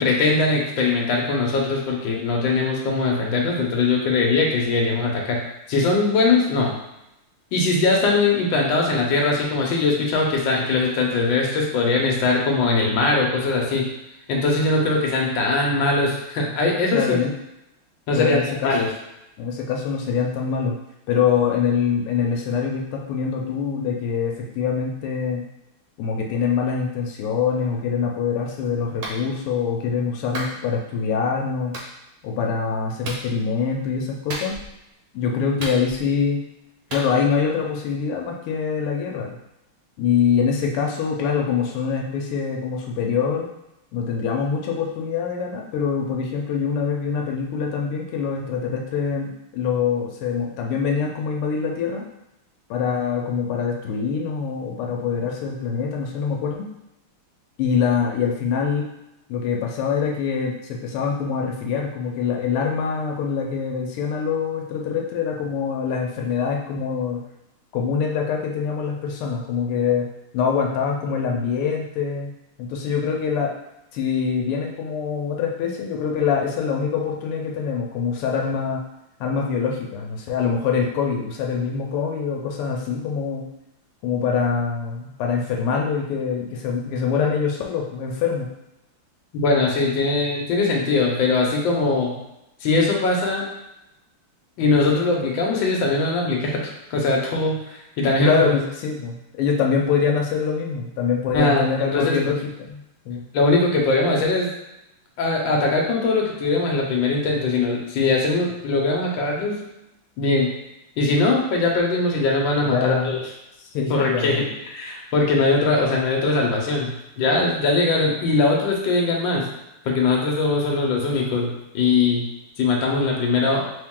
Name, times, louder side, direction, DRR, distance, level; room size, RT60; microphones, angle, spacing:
voice 1, 0.0-5.4 5.7-6.7 7.5-13.9 14.3-17.2 18.1-18.4 18.6-18.9 89.4-92.2 92.6-93.5 94.6-98.4 101.3-101.6 101.9-102.2 103.3-104.5 105.2-109.6 110.2-110.5 111.0-113.2 113.9-119.5 119.8-122.3 122.6-123.7, left 3 dB, 65° left, -1 dB, 1.5 m, -21 dB
voice 2, 16.9-17.3 18.1-18.7 19.4-20.7 21.1-25.4 26.0-31.8 32.2-34.6 35.1-36.4 36.9-39.3 40.0-43.5 43.9-52.0 52.7-56.7 57.6-58.9 59.3-67.2 67.7-70.0 70.3-73.5 73.9-78.8 79.2-83.5 84.0-88.5 98.2-102.8 103.1-103.2 112.6-113.2 113.7-114.5, left 6 dB, 90° left, 0 dB, 1.6 m, -24 dB
Clapping, 29.0-29.2 30.3-30.6 31.7-31.9 33.0-33.3 34.3-34.8 35.6-36.2 36.9-37.1, right 1 dB, 60° right, 1.0 m, -32 dB
3.7 x 3.1 x 3.6 m, 0.90 s
omnidirectional pair, 2.4 m